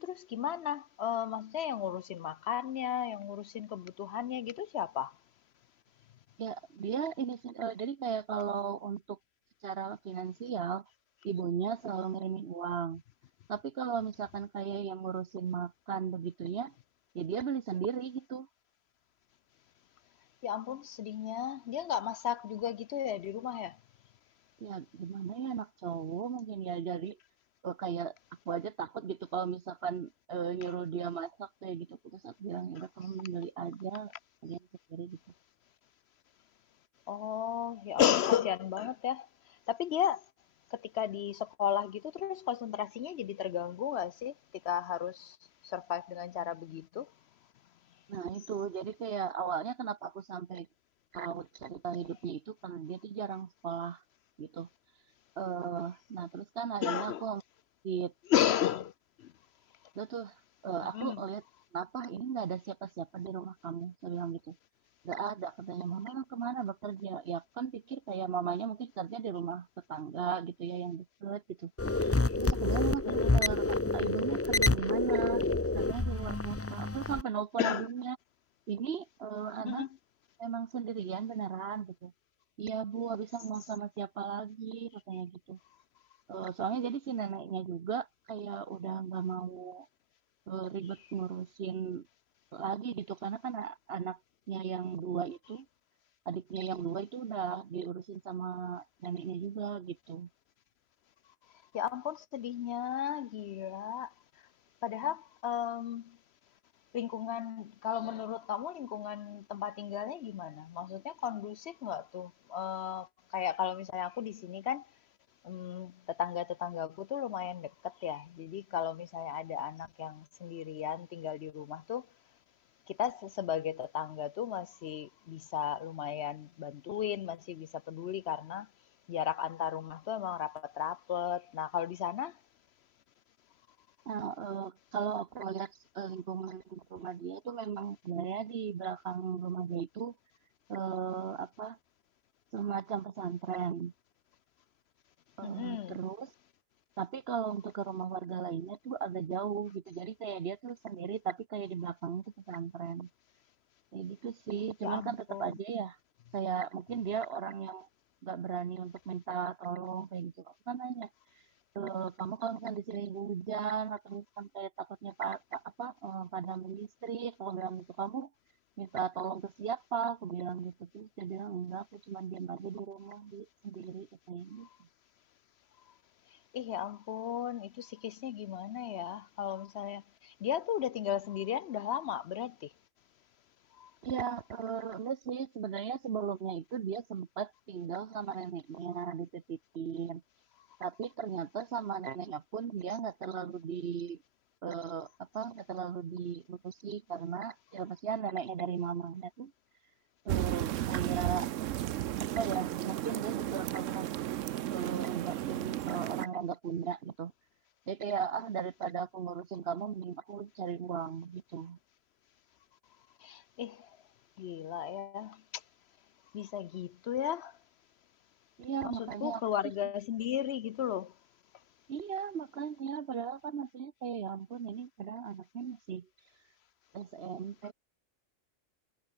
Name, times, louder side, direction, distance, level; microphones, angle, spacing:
voice 1, 0.0-5.1 20.4-23.8 37.1-39.3 39.7-40.2 40.7-44.3 44.6-45.4 45.6-47.1 56.8-57.2 58.3-58.9 60.9-61.2 72.2-72.3 73.0-73.4 77.6-77.9 79.6-79.9 101.7-104.1 104.8-106.2 106.9-114.9 115.4-122.1 122.9-128.7 129.1-132.4 145.4-146.0 154.8-155.5 176.5-182.7 183.8-183.9 213.2-213.9 214.4-215.6 216.3-217.6 218.8-221.1, left 10 dB, 65° left, 0.8 m, -34 dB
voice 2, 6.4-9.2 9.6-10.8 11.2-13.0 13.5-16.7 17.1-18.5 24.6-27.2 27.6-28.1 28.5-34.1 34.4-34.6 34.9-35.2 48.1-50.7 51.1-54.0 54.4-54.7 55.4-57.4 57.8-58.1 59.9-60.3 60.6-61.4 61.7-64.6 65.0-72.0 72.4-75.4 75.7-78.2 78.7-79.9 80.4-82.1 82.6-85.6 86.3-89.9 90.5-92.0 92.5-94.2 94.5-95.7 96.3-100.3 134.1-140.1 140.7-141.8 142.5-143.9 145.4-146.3 147.0-153.1 153.9-156.0 156.3-157.9 158.2-161.1 161.7-168.3 168.8-174.9 184.0-190.2 190.8-194.2 194.6-199.5 200.2-201.5 202.4-204.1 204.7-207.3 207.9-211.8 218.6-219.4 221.9-226.1 226.9-227.7, right 7 dB, 55° right, 1.1 m, -36 dB
sound 1, 71.8-77.2, left 2 dB, 15° left, 0.5 m, -29 dB
sound 2, 200.3-206.3, right 13 dB, 85° right, 1.0 m, -34 dB
omnidirectional pair, 1.3 m